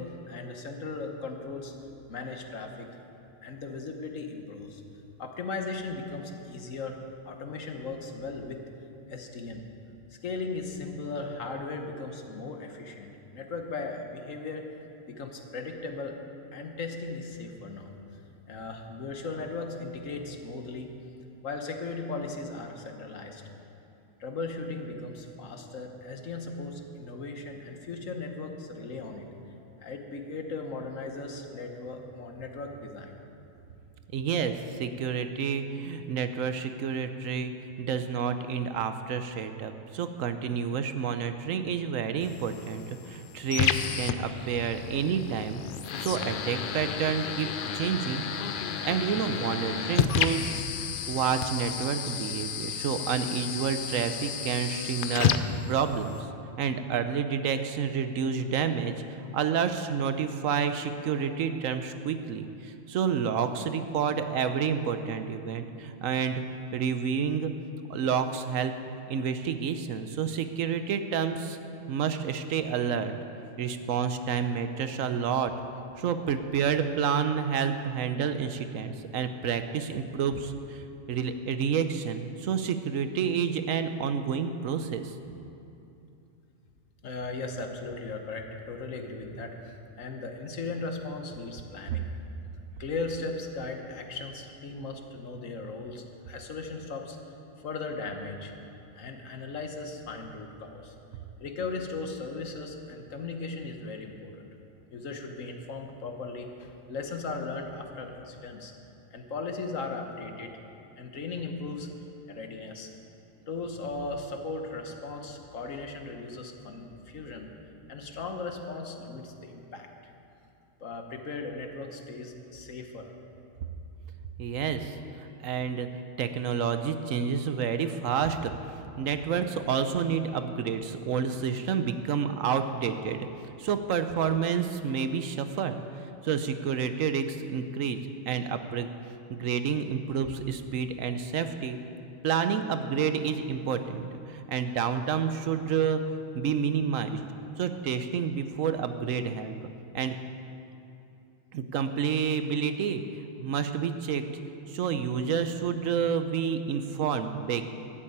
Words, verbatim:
and central controls manage traffic and the visibility improves. Optimization becomes easier, automation works well with S D N. Scaling is simpler, hardware becomes more efficient, network bi- behavior becomes predictable, and testing is safer now. Uh, virtual networks integrate smoothly while security policies are centralized. Troubleshooting becomes faster, S D N supports innovation, and future networks rely on it. It modernizes network, network design. Yes, security, network security does not end after setup. So, continuous monitoring is very important. Threats can appear anytime. So, attack pattern keep changing, and you know, monitoring tools watch network behavior. So, unusual traffic can signal problems, and early detection reduce damage. Alerts notify security terms quickly. So logs record every important event, and reviewing logs help investigation. So security terms must stay alert. Response time matters a lot. So prepared plan help handle incidents, and practice improves re- reaction. So security is an ongoing process. Uh, yes, absolutely, you're correct. Totally agree with that. And the incident response needs planning. Clear steps guide actions. Team must know their roles. Isolation stops further damage and analyzes find root cause. Recovery stores services and communication is very important. Users should be informed properly. Lessons are learned after incidents and policies are updated and training improves readiness. Tools or support response, coordination reduces confusion, and strong response limits the impact. Uh, prepared network stays safer. Yes, and technology changes very fast. Networks also need upgrades. Old systems become outdated, so performance may be suffer. So security risks increase, and upgrading improves speed and safety. Planning upgrade is important, and downtime should uh, be minimized. So testing before upgrade help, and compatibility must be checked, so users should uh, be informed. Back.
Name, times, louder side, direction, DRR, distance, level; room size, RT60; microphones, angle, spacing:
voice 1, 0.0-1.7 2.1-3.0 3.4-4.8 5.2-7.0 7.3-8.6 9.1-9.6 10.1-14.7 15.1-16.2 16.5-17.9 18.5-20.9 21.4-23.4 24.2-29.3 29.8-33.2 87.0-92.1 92.8-97.2 97.6-98.5 98.9-100.9 101.4-104.5 104.9-108.7 109.1-110.5 111.0-111.9 112.3-112.9 113.5-117.5 117.9-119.9 120.8-123.1, left 3 dB, 85° left, 4 dB, 1.5 m, -37 dB
voice 2, 34.1-45.6 46.0-47.5 47.7-48.2 48.8-50.7 51.1-56.3 56.6-58.9 59.3-66.4 66.7-67.5 67.9-68.7 69.1-71.6 71.9-73.1 73.6-75.5 76.0-80.8 81.1-85.2 124.4-125.0 125.4-125.9 126.2-128.5 129.0-133.3 133.6-138.0 138.3-138.9 139.3-141.8 142.2-146.0 146.3-147.2 147.6-149.5 149.9-150.1 151.5-154.2 154.7-157.7, right 7 dB, 90° right, 9 dB, 1.1 m, -29 dB
sound 1, 42.2-56.2, left 7 dB, 55° left, 0.6 m, -32 dB
13.0 x 7.4 x 8.7 m, 2.8 s
omnidirectional pair, 1.3 m